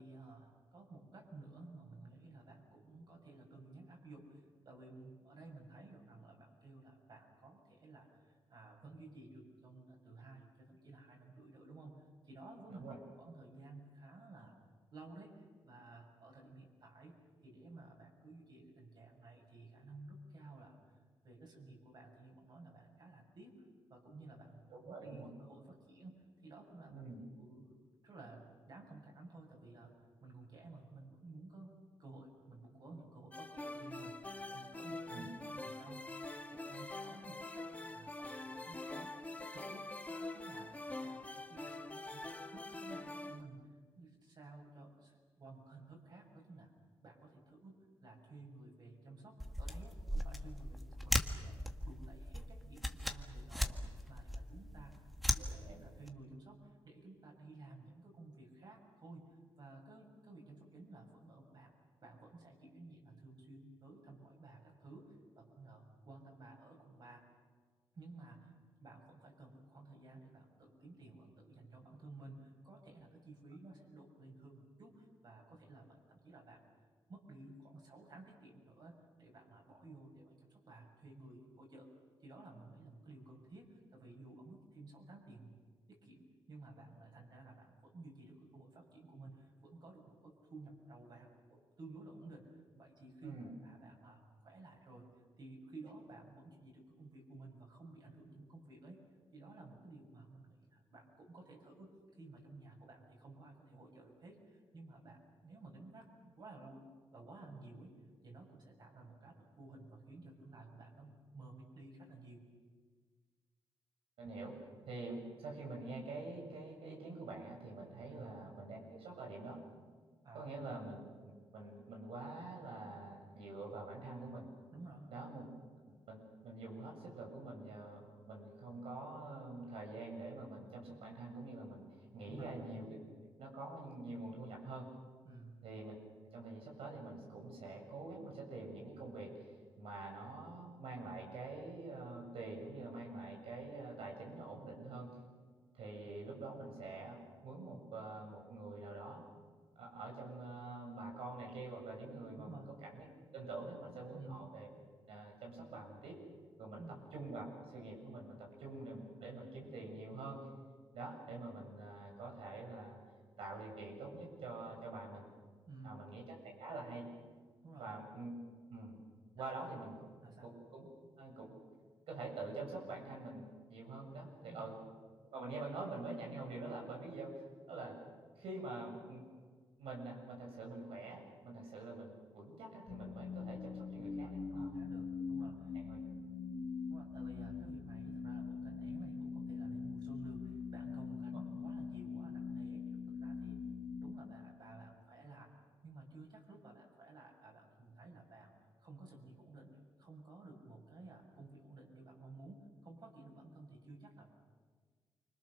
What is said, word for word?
Thì, ờ, có một cách nữa mà mình nghĩ là bạn cũng có thể là cân nhắc áp dụng, tại vì ở đây mình thấy được rằng là bạn kêu là bạn có thể là, à, vẫn duy trì được trong, ơ, từ hai cho thậm chí là hai năm rưỡi nữa, đúng hông? Thì đó vốn là Đúng một rồi. cái khoảng thời gian khá là lâu đấy, và ở thời điểm hiện tại thì để mà bạn cứ duy trì cái tình trạng này thì khả năng rất cao là về cái sự nghiệp của bạn thì như bạn nói là bạn khá là tiếc và cũng như là bạn Đúng mất rồi đi mọi bạn. cơ hội phát triển, thì đó cũng là một Ừm. điều rất là đáng thông cảm thôi. Tại vì, ờ, mình còn trẻ mà, mình vẫn muốn có cơ hội, mình cũng có những cơ hội phát triển của riêng mình, mình có những kế hoạch cho về sau. Thì ở đây có một cái cách là bạn cũng có thử đó là bạn có thể chia sẻ sự mất khả năng của mình như sao cho s qua một cái hình thức khác, đó chính là bạn có thể thử là thuê người về chăm sóc. Ở đây á, không phải thuê người về chăm sóc để đùn đẩy hết trách nhiệm cho người đó, mà là chúng ta có thể là thuê người chăm sóc để chúng ta đi làm những cái công việc khác thôi. Và cái cái việc chăm sóc chính là vẫn ở bạn, bạn vẫn sẽ chịu trách nhiệm là thường xuyên tới thăm hỏi bà các thứ và cũng là quan tâm bà, ở cùng bà. Nhưng mà bạn vẫn phải cần một khoảng thời gian để bạn tự kiếm tiền và tự dành cho bản thân mình. Có thể là cái chi phí nó sẽ độn lên hơn một chút và có thể là bạn thậm chí là bạn mất đi khoảng sáu tháng tiết kiệm nữa để bạn, à, bỏ vô để bạn chăm sóc bà, thuê người hỗ trợ. Thì đó là mình nghĩ là một cái điều cần thiết, tại vì dù bạn mất thêm sáu tháng tiền tiết kiệm nhưng mà bạn lại thành ra là bạn vẫn duy trì được cái cơ hội phát triển của mình, vẫn có được một cái thu nhập đầu vào ổn tương đối là ổn định. Vậy thì khi mà Ừm. bà bạn, à, khỏe lại rồi thì khi đó bạn vẫn duy trì được cái công việc của mình và không bị ảnh hưởng trong công việc ấy, thì đó là một cái điều mà mình nghĩ là bạn cũng có thể thử khi mà trong nhà của bạn thì không có ai có thể hỗ trợ được hết. Nhưng mà bạn nếu mà gánh vác quá là lâu và quá là nhiều ấy, thì nó cũng sẽ tạo ra một cái áp lực vô hình và khiến cho tương lai của bạn nó mờ mịt đi khá là nhiều. Mình hiểu. Thì sau khi mình nghe cái cái cái ý kiến của bạn á, thì mình thấy là mình đang thiếu sót ở điểm đó. Có À. nghĩa là mình mình mình quá là dựa vào bản thân của mình. Đúng rồi. Đó, mình mình mình dùng hết sức lực của mình và mình không có, ơ, thời gian để mà mình chăm sóc bản thân, cũng như là mình Đúng nghĩ rồi. ra nhiều cái nó có nhiều nguồn thu nhập hơn. Ừm. Thì mình trong thời gian sắp tới thì mình s cũng sẽ cố gắng mình sẽ tìm những cái công việc mà nó mang lại cái, ơ, tiền cũng như là mang lại cái, ơ, tài chính nó ổn định hơn. Thì lúc đó mình sẽ mướn một, ờ, một người nào đó ở ở trong, ơ, bà con này kia hoặc là những người mà Đúng rồi. mình có cảm giác tin tưởng đó, mình sẽ mướn Ừm. họ về, ờ, chăm sóc bà mình tiếp, rồi mình tập Ừm. trung vào cái sự nghiệp của mình, mình tập trung để để mình kiếm tiền nhiều hơn. Đó, để mà mình, à, có thể là tạo điều kiện tốt nhất cho cho bà mình. À, Ừm. mình nghĩ cách này khá là hay Đúng rồi. và, ừm, ừm, qua đó thì mình cũng Là sao? cũng cũng, ơ, cũng có thể tự chăm sóc bản thân mình nhiều hơn đó. Thì, Đúng rồi. ừ, mà mình nghe bạn nói mình mới nhận ra một điều đó là bạn biết gì hông? Đó là khi mà, ừm, mình nè, mình thật sự mình khỏe, mình thật sự là mình vững chắc á, thì mình mới có thể chăm sóc cho người khác Chăm á. sóc cho người Ờ. khác được, đúng rồi. Bạn ơi. Đúng rồi, tại vì, à, cái việc này thực ra là một cái nén này cũng không thể là nén mùa xuân được, bạn gồng gánh quá là nhiều, quá là nặng nề ấy, thì thực ra thì đúng là bà bà bạn khỏe lại, nhưng mà chưa chắc lúc mà bạn khỏe lại, bà bạn nhìn thấy là bạn không có sự nghiệp ổn định, không có được một cái, à, công việc ổn định như bạn mong muốn, không phát triển được bản thân thì chưa chắc là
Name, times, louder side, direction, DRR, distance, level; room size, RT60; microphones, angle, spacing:
voice 1, 0.0-14.5 14.9-20.8 21.2-29.9 30.2-46.7 47.0-61.7 62.0-67.2 67.9-76.7 77.1-81.9 82.2-85.6 85.9-92.5 92.7-99.0 99.3-106.8 107.1-112.5 118.1-118.3 120.2-120.5 124.7-125.2 132.3-132.7 135.2-135.7 152.5-152.7 154.1-154.4 156.8-157.0 165.7-166.0 167.6-168.2 169.4-169.6 170.2-170.5 174.1-174.2 174.4-174.8 184.2-185.8 186.9-193.6 193.9-195.5 195.8-198.5 198.8-204.3, right 2 dB, 50° right, 1 dB, 7.4 m, -55 dB
voice 2, 24.7-25.3 26.9-27.2 35.1-35.3 55.4-55.8 93.2-93.5 114.2-119.6 120.3-124.5 125.1-125.4 125.9-133.0 133.4-134.9 135.6-136.0 136.3-145.1 145.7-149.2 149.8-153.1 153.3-154.7 155.1-156.2 156.6-156.8 157.1-160.5 160.9-163.0 163.4-165.2 165.8-167.1 167.8-168.4 168.7-169.0 169.3-170.0 170.4-170.9 171.2-171.6 172.1-174.7 175.3-177.4 177.7-178.0 178.4-179.2 179.8-184.7 185.7-186.0, right 3 dB, 85° right, 1 dB, 8.0 m, -46 dB
sound 1, 33.3-43.4, left 2 dB, 15° left, 1.6 m, -45 dB
sound 2, 49.4-56.1, equal, ahead, 1.7 m, -39 dB
sound 3, 182.9-195.0, left 5 dB, 80° left, 3.3 m, -43 dB
30.0 x 25.0 x 6.7 m, 1.5 s
cardioid pair, 100°, 9 cm